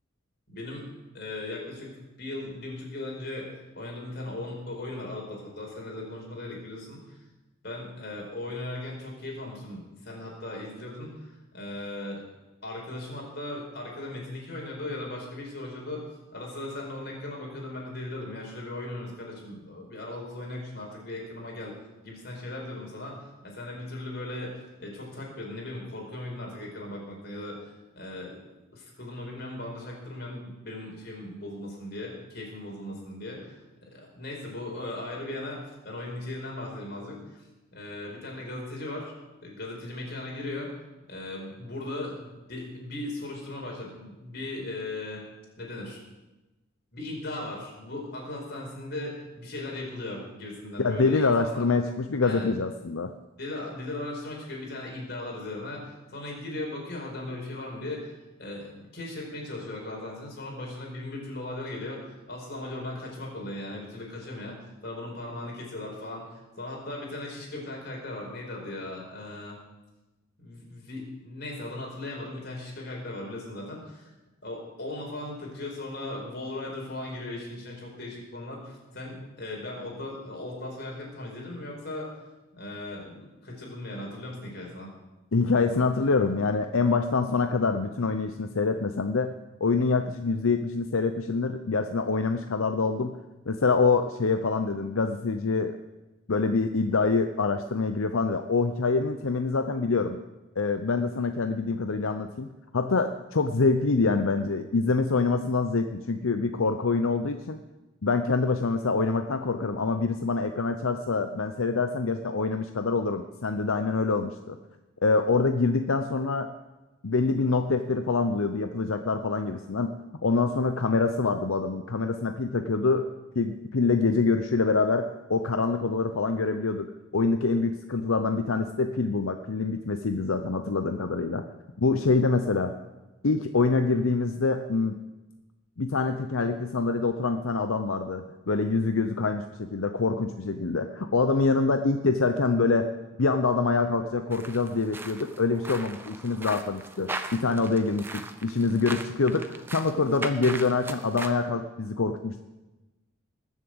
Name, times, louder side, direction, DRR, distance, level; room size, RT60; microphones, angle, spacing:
voice 1, 0.5-0.9 1.1-7.2 7.6-11.3 11.5-12.2 12.6-16.0 16.3-21.7 22.0-28.4 28.7-33.6 33.9-37.2 37.7-39.1 39.4-40.7 41.1-45.2 45.6-46.0 46.9-51.6 52.2-52.5 53.4-58.1 58.4-64.6 64.8-69.6 70.4-74.1 74.4-82.1 82.5-84.9, left 2 dB, 50° left, -1 dB, 5.0 m, -38 dB
voice 2, 50.8-53.1 85.3-89.3 89.6-93.2 93.5-95.8 96.3-100.2 100.6-102.5 102.7-107.6 108.0-114.6 115.0-116.5 117.0-123.1 123.4-131.4 131.8-132.7 133.2-135.0 135.8-142.9 143.2-152.4, left 4 dB, 85° left, 8 dB, 0.7 m, -25 dB
Footsteps Dirt Gravel, 144.3-151.3, right 2 dB, 10° right, 0.8 m, -39 dB
20.0 x 7.5 x 7.9 m, 1.1 s
head